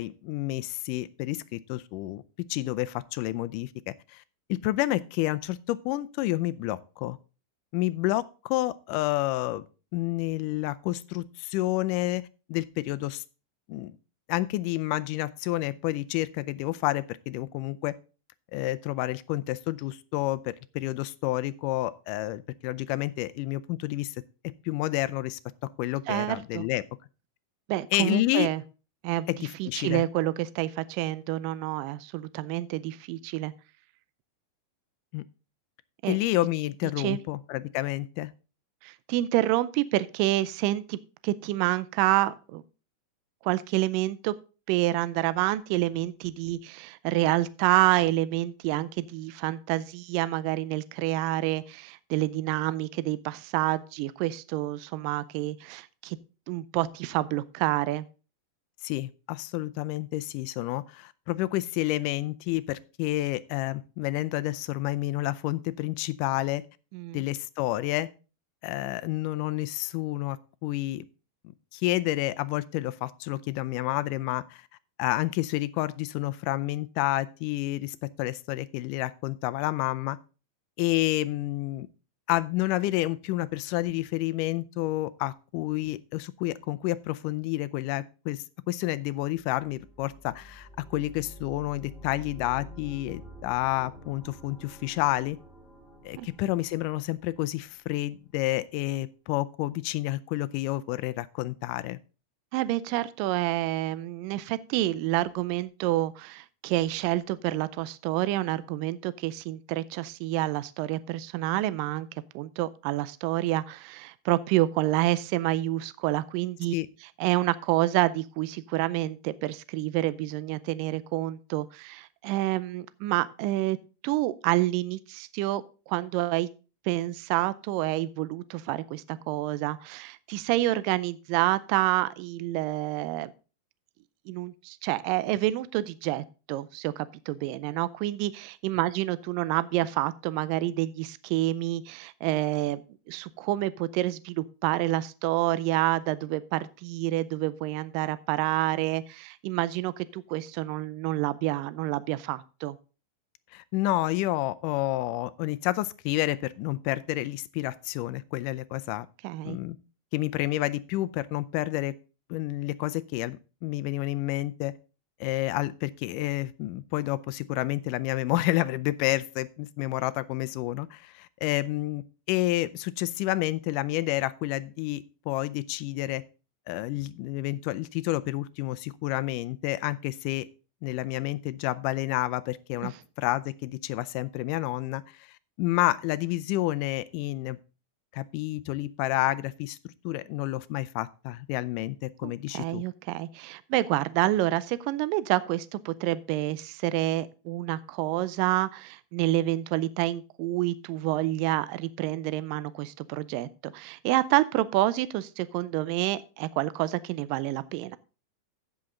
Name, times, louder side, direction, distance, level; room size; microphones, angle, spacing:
voice 1, 0.0-2.2 2.5-3.7 4.1-4.2 4.5-7.2 7.7-9.7 9.9-13.2 13.7-14.0 14.3-18.0 18.5-24.2 24.7-25.4 25.8-26.8 27.9-28.5 29.3-30.0 35.1-35.2 36.1-38.3 58.8-66.6 67.1-68.1 68.6-70.4 70.6-71.0 71.4-74.6 75.0-80.2 80.8-81.9 82.3-95.4 96.0-102.0 116.7-116.9 153.5-159.1 159.5-159.8 160.1-161.9 162.3-164.7 165.2-176.2 176.7-180.5 180.8-185.3 185.6-187.6 188.1-192.8, left 17 dB, 80° left, 2.0 m, -29 dB
voice 2, 26.1-26.7 27.7-28.6 29.0-33.5 36.0-36.2 37.0-37.2 38.8-42.6 43.4-44.3 44.7-56.2 56.5-58.1 66.9-67.2 96.2-96.3 102.5-112.1 112.4-116.8 117.2-123.8 124.0-126.5 126.9-133.3 134.3-142.8 143.1-152.8 159.2-159.6 182.8-182.9 192.2-208.0, right 16 dB, 80° right, 2.2 m, -28 dB
sound 1, 89.0-97.9, equal, ahead, 1.0 m, -49 dB
15.5 x 5.3 x 3.7 m
omnidirectional pair, 4.0 m